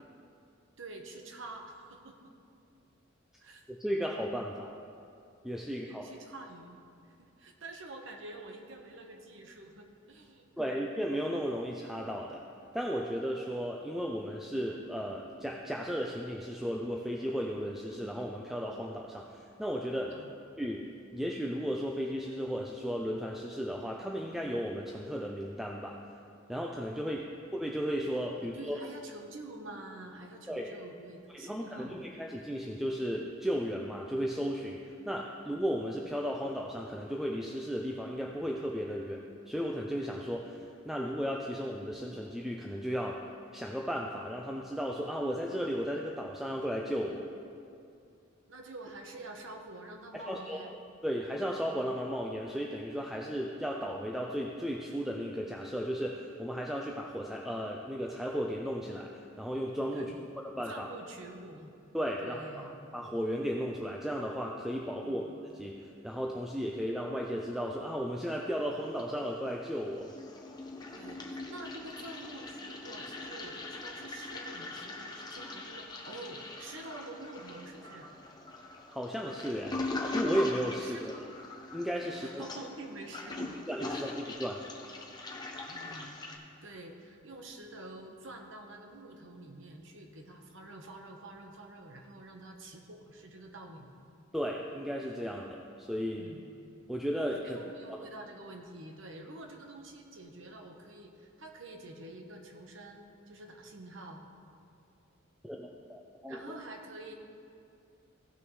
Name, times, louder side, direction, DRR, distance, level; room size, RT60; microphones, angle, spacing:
voice 1, 0.8-2.3 3.4-3.6 5.8-6.8 7.2-10.8 20.1-20.3 27.1-27.3 28.3-32.1 48.5-50.7 59.9-60.3 60.6-61.7 62.2-62.8 65.0-65.3 70.9-78.1 80.8-81.3 82.1-83.6 83.9-84.1 85.7-86.2 86.6-94.0 96.2-96.4 97.4-104.3 106.3-107.1, right 2 dB, 65° right, 2 dB, 1.0 m, -47 dB
voice 2, 3.7-4.7 5.4-6.0 10.6-12.4 12.7-20.2 20.6-26.0 26.5-27.2 27.5-28.8 30.5-30.7 31.3-43.2 43.5-47.3 50.1-50.8 51.0-60.1 60.4-60.9 61.9-70.1 78.9-79.8 80.1-81.1 81.7-82.4 83.7-84.6 94.3-96.3 96.9-97.6 105.4-106.6, equal, ahead, -1 dB, 0.4 m, -35 dB
Toilet flush, 68.8-69.6 69.9-86.4, left 2 dB, 20° left, 0.7 m, -41 dB
16.0 x 6.3 x 3.1 m, 2.5 s
head